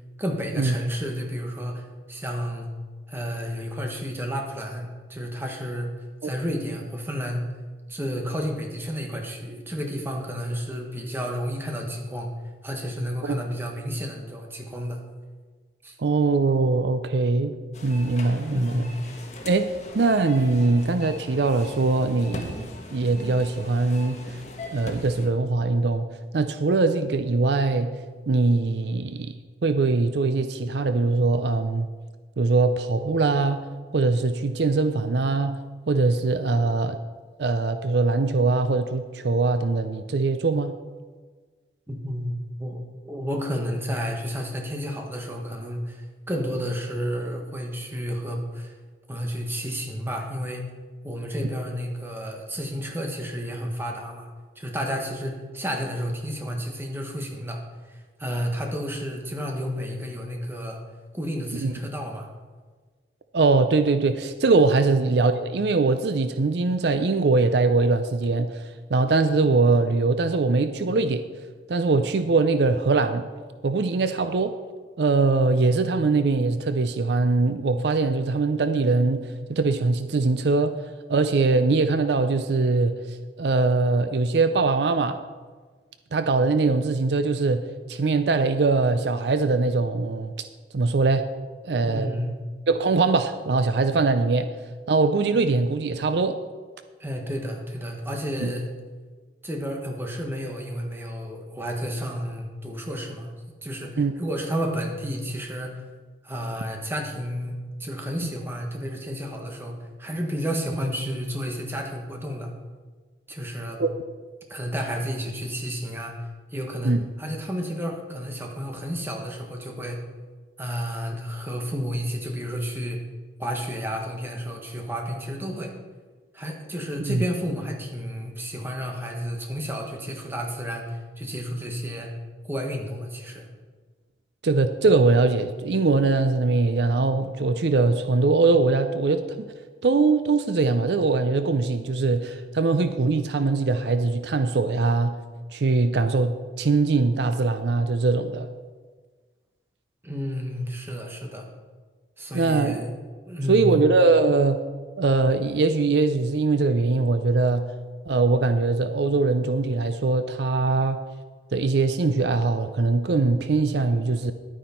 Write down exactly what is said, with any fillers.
更北的城市，就比如说像呃有一块区域叫拉普兰，就是它是在瑞典和芬兰这靠近北极圈的一块区域。这个地方可能是比较容易看到极光，而且是能够看到比较明显的那种极光的。哦，OK，嗯，明白，嗯，哎，那你刚才提到了说你也比较喜欢，呃，一个是轮滑运动，那除了这个以外，你会不会做一些其他的，比如说，嗯，比如说跑步啦，或者是去健身房啦，或者是呃呃，比如说篮球啊，或者足球啊等等，你这些做吗？嗯，我我可能在就像现在天气好的时候，可能更多的是会去和朋友去骑行吧，因为我们这边儿那个自行车其实也很发达嘛，就是大家其实夏天的时候挺喜欢骑自行车出行的，呃，它都是基本上有每一个有那个固定的自行车道嘛。哦，对对对，这个我还是了解的，因为我自己曾经在英国也待过一段时间，然后当时我旅游，但是我没去过瑞典，但是我去过那个荷兰，我估计应该差不多。呃，也是他们那边也是特别喜欢，我发现就是他们当地人就特别喜欢骑自行车，而且你也看得到，就是呃有些爸爸妈妈他搞的那种自行车，就是前面带了一个小孩子的那种，怎么说呢？呃，嗯。一个框框吧，然后小孩子放在里面，然后我估计瑞典估计也差不多。哎，对的，对的，而且这边儿呃我是没有，因为没有，我还在上读硕士嘛。就是如嗯果是他们本地，其实啊、呃家庭就是很喜欢，特别是天气好的时候，还是比较喜欢去做一些家庭活动的，就是可能带孩子一起去骑行啊，也有可能，嗯而且他们这边儿可能小朋友很小的时候就会呃和父母一起，就比如说去滑雪呀，冬天的时候去滑冰，其实都会。还就是这边父母还挺喜欢让孩子从小就接触大自然，去接触这些户外运动的。其实，这个这个我了解，英国呢当时那边也一样，然后我去的很多欧洲国家，我觉得他们都都是这样吧，这个我感觉是共性，就是他们会鼓励他们自己的孩子去探索呀，去感受亲近大自然啊，就这种的。嗯，是的，是的，所以，那所以我觉嗯，得，呃，也许也许是因为这个原因，我觉得，呃，我感觉这欧洲人总体来说，他的一些兴趣爱好可能更偏向于就是。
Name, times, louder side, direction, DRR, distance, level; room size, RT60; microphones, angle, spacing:
voice 1, 0.2-2.7 3.1-5.9 6.2-7.5 7.9-12.3 12.6-15.0 15.8-16.0 18.5-18.9 41.9-48.7 49.1-50.7 51.0-54.3 54.5-57.6 57.9-60.8 61.1-62.3 64.9-65.0 91.8-92.4 97.0-98.7 99.4-103.3 103.6-105.8 106.2-112.5 113.3-113.8 114.5-116.1 116.5-120.0 120.6-123.0 123.4-125.7 126.3-132.1 132.5-133.5 150.0-151.5 152.2-152.9 153.3-153.7, equal, 15° right, 1 dB, 1.4 m, -31 dB
voice 2, 16.0-17.5 17.8-18.8 19.4-19.7 19.9-22.6 22.9-24.4 24.7-26.1 26.3-27.9 28.3-29.3 29.6-31.9 32.4-33.6 33.9-35.6 35.9-37.0 37.4-40.7 61.5-61.7 63.3-71.2 71.7-73.3 73.6-74.5 75.0-80.7 81.1-85.2 86.1-87.6 87.9-90.5 90.7-91.3 91.6-92.1 92.7-94.5 94.9-96.4 98.4-98.5 104.0-104.1 113.8-113.9 116.8-117.0 127.0-127.2 134.4-139.2 139.8-145.1 145.5-148.5 152.3-152.8 153.5-154.6 155.0-157.6 158.1-161.0 161.5-164.3, right 3 dB, 70° right, 10 dB, 0.5 m, -22 dB
sound 1, 17.7-25.3, left 1 dB, 40° left, 1.4 m, -40 dB
11.5 x 9.3 x 4.4 m, 1.4 s
head